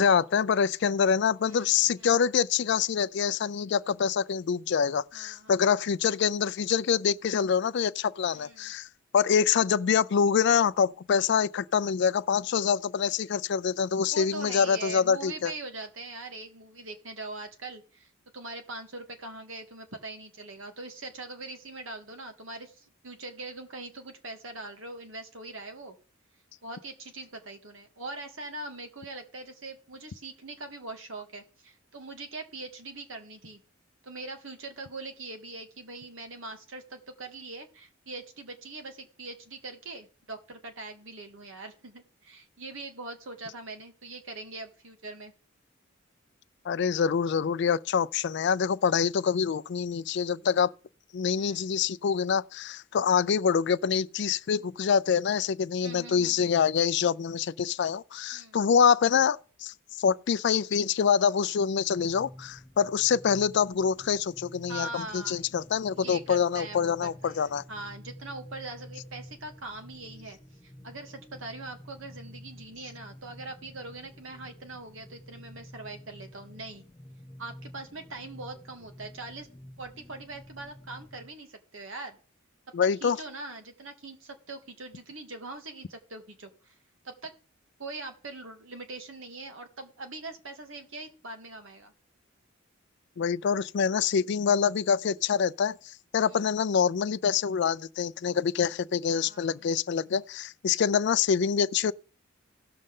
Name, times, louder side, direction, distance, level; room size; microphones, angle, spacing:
voice 1, 0.0-8.9 9.1-15.5 46.6-50.7 51.1-67.6 82.7-83.2 93.2-101.9, left 7 dB, 60° left, 0.4 m, -25 dB
voice 2, 1.4-2.1 5.1-5.5 8.3-8.7 14.1-26.0 26.6-33.6 34.0-45.3 51.4-51.7 55.8-56.5 58.3-58.6 64.7-65.6 65.9-76.8 77.4-79.5 79.8-82.2 83.0-86.8 87.0-87.3 87.8-91.9 96.3-96.5 99.1-99.6, right 2 dB, 75° right, 1.8 m, -42 dB
sound 1, 61.9-81.3, equal, 10° left, 1.9 m, -49 dB
17.0 x 6.5 x 3.7 m
head